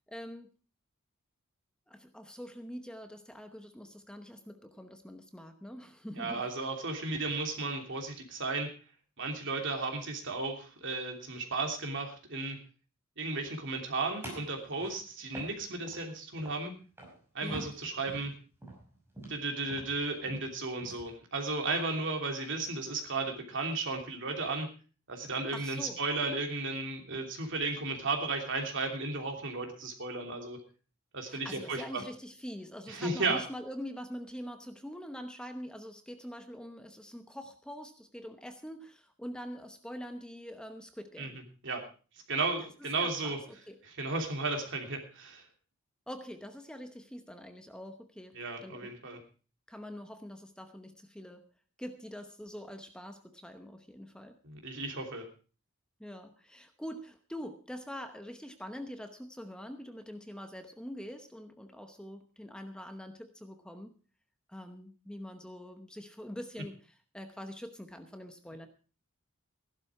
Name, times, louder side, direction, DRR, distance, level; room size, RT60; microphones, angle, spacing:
voice 1, 0.1-0.5 1.9-6.4 17.4-17.7 25.5-26.0 31.3-41.4 42.6-42.7 43.0-43.8 46.1-48.9 49.7-51.4 51.8-54.4 56.0-64.0 64.5-68.7, equal, 5° left, 7 dB, 0.9 m, -44 dB
voice 2, 6.2-8.7 9.2-12.6 13.2-16.7 17.3-18.3 19.3-24.7 25.1-30.6 31.1-32.0 32.9-33.4 41.2-41.3 41.6-41.8 42.3-43.4 44.0-45.4 48.3-49.2 54.5-55.2, right 3 dB, 55° right, 3 dB, 3.0 m, -34 dB
sound 1, 14.2-16.1 16.4-16.7 17.0-17.2 17.5-21.1, right 2 dB, 10° right, 5.8 m, -46 dB
15.0 x 12.0 x 4.7 m, 0.37 s
head